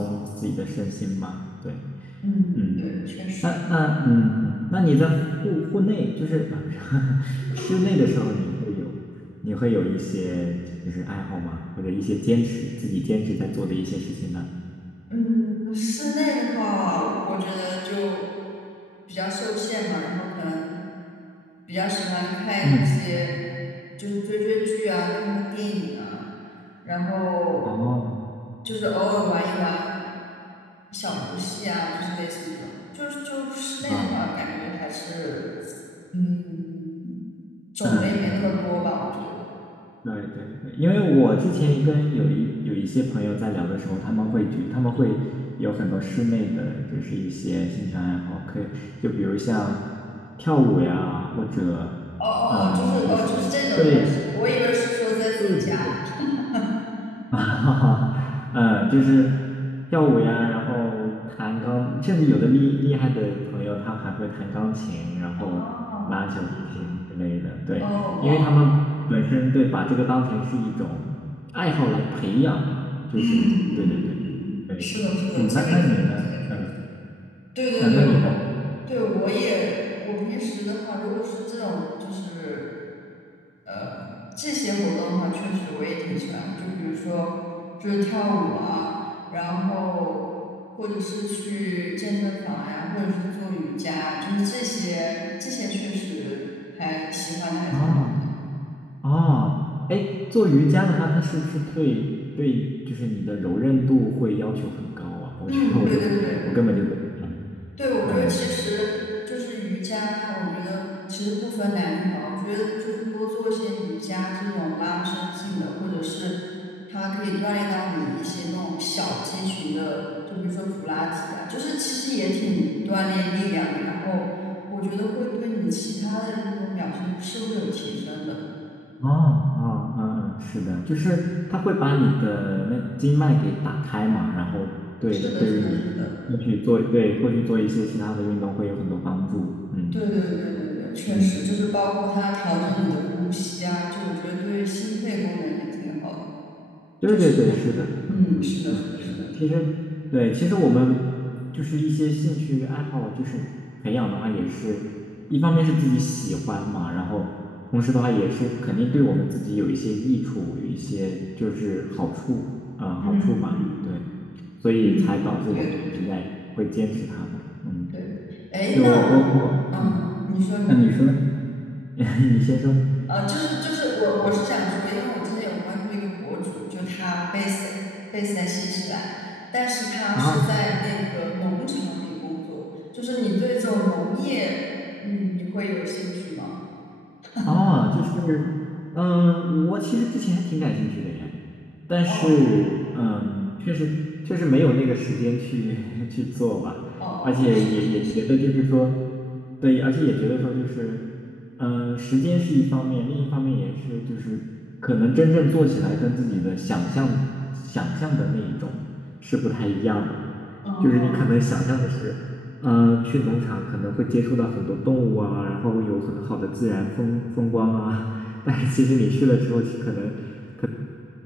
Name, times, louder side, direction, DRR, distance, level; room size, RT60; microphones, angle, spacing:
voice 1, 0.0-1.8 2.5-2.8 3.4-8.9 9.4-10.6 10.8-14.5 22.6-22.8 27.6-28.1 33.9-34.2 37.8-38.5 40.0-49.8 50.4-51.9 52.5-54.2 55.4-56.0 57.3-59.4 59.9-65.6 66.1-67.9 68.2-68.8 69.1-71.2 71.5-73.5 73.8-74.2 74.7-74.9 75.4-76.8 77.8-78.3 97.7-98.2 99.0-99.6 99.9-106.0 106.5-107.5 108.0-108.5 129.0-134.7 135.0-135.9 136.3-140.0 141.1-141.4 142.7-142.8 147.0-147.9 148.2-148.8 149.1-149.7 150.1-151.0 151.5-153.5 153.8-154.8 155.3-157.3 157.7-162.5 162.8-163.6 163.8-164.0 164.6-165.7 166.0-167.9 168.7-170.0 170.7-171.3 172.0-172.8 180.1-180.5 187.5-188.5 188.9-191.3 191.9-194.0 194.2-199.0 199.6-201.0 201.6-204.5 204.8-207.3 207.6-208.9 209.2-210.1 210.8-212.1 212.6-220.7, equal, 10° left, -1 dB, 1.6 m, -22 dB
voice 2, 2.2-3.5 7.5-7.7 15.1-18.2 19.1-20.8 21.7-23.3 24.0-26.3 26.8-27.7 28.6-29.9 30.9-35.4 36.1-37.2 37.7-39.4 52.2-54.0 54.3-55.9 56.2-56.6 65.4-66.3 67.8-68.5 73.1-74.5 74.8-76.0 76.3-76.6 77.5-78.2 78.9-82.6 83.7-87.3 87.8-88.9 89.3-90.2 90.8-96.4 96.7-97.9 105.5-106.4 107.8-108.9 109.3-116.3 116.9-120.0 120.3-124.3 124.7-128.4 135.1-136.1 139.9-146.2 147.1-147.4 148.1-149.4 163.0-163.7 164.8-165.1 165.5-165.9 167.9-168.1 168.5-169.2 169.7-170.8 173.1-177.7 178.1-182.6 182.9-184.6 185.0-186.6 187.3-187.5 192.0-192.3 197.0-197.6 210.6-211.1, left 1 dB, 40° left, 0 dB, 6.4 m, -26 dB
25.5 x 25.0 x 7.9 m, 2.4 s
head